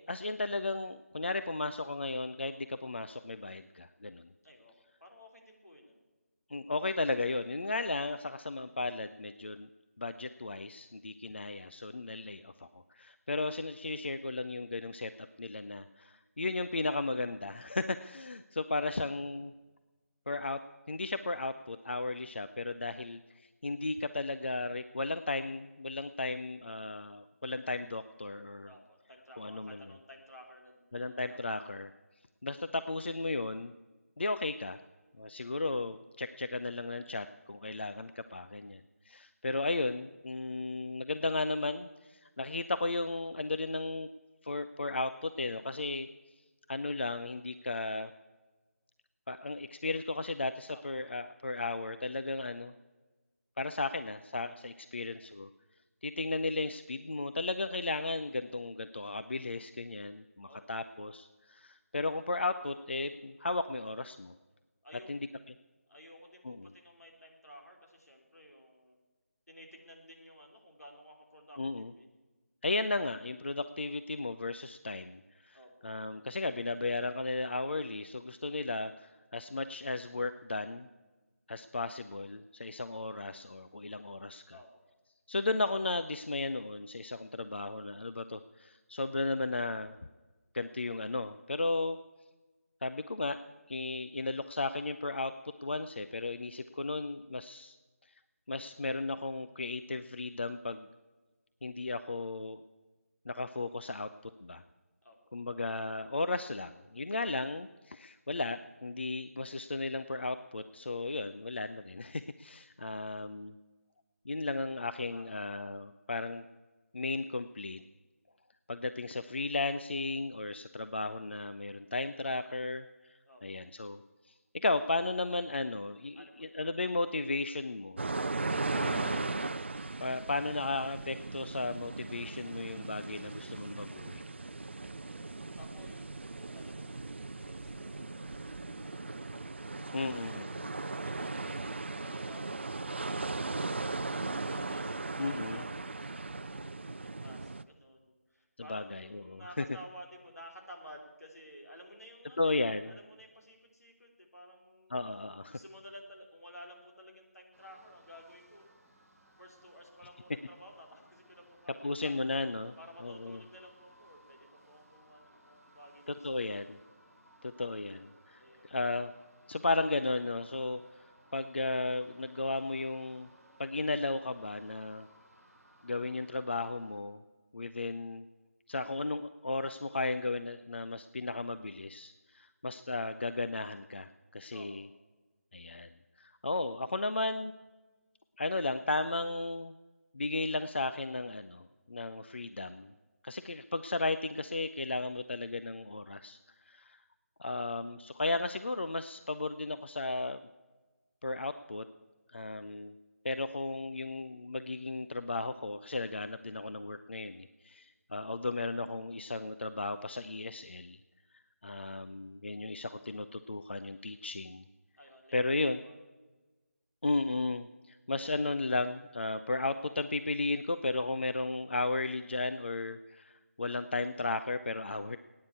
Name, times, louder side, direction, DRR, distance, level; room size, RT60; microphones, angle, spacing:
voice 1, 0.1-4.3 6.5-9.7 10.0-19.5 20.3-20.6 20.9-28.7 29.4-29.8 30.9-31.9 32.4-33.7 34.2-34.8 35.2-44.1 44.4-46.1 46.7-48.1 49.3-52.7 53.6-55.5 56.0-64.3 65.1-65.3 66.4-66.7 71.6-71.9 72.6-75.6 75.8-80.9 81.5-84.4 85.3-90.0 90.5-92.0 92.8-93.4 93.7-95.3 95.6-97.8 98.5-100.9 101.6-102.6 103.3-104.1 104.4-104.6 105.3-113.6 114.3-116.5 116.9-117.8 118.7-124.0 124.3-128.0 128.7-129.5 130.0-134.2 139.9-140.7 145.2-145.6 148.7-149.6 152.4-152.9 154.9-155.6 161.8-162.7 163.0-163.4 166.2-166.8 167.4-169.1 169.5-170.8 171.3-173.3 173.6-175.1 175.8-177.2 177.5-178.3 178.7-184.9 185.5-185.9 186.2-187.5 188.4-189.7 190.1-192.9 193.2-196.4 196.7-197.0 197.4-200.4 201.2-201.8 202.3-202.9 203.2-211.0 211.6-214.6 215.3-215.8 217.0-225.2, left 3 dB, 45° left, 11 dB, 0.4 m, -35 dB
voice 2, 4.4-6.0 18.8-19.0 28.6-31.4 50.7-50.8 60.4-60.8 64.8-65.1 65.9-69.0 69.5-72.1 75.5-75.7 84.5-84.7 105.0-105.2 115.1-115.4 123.3-123.4 126.1-126.6 135.6-136.1 136.4-139.4 140.1-140.6 140.9-155.0 155.5-158.7 159.4-162.1 162.8-166.7 168.4-168.7 184.5-184.7 197.5-197.7 215.0-215.4 215.8-216.0, equal, 80° left, 1 dB, 3.4 m, -54 dB
sound 1, 128.0-147.6, right 3 dB, 45° right, 0.4 m, -37 dB
sound 2, 157.5-177.0, right 1 dB, 5° right, 1.8 m, -62 dB
14.5 x 9.5 x 8.3 m, 1.2 s
figure-of-eight pair, 160°, 8 cm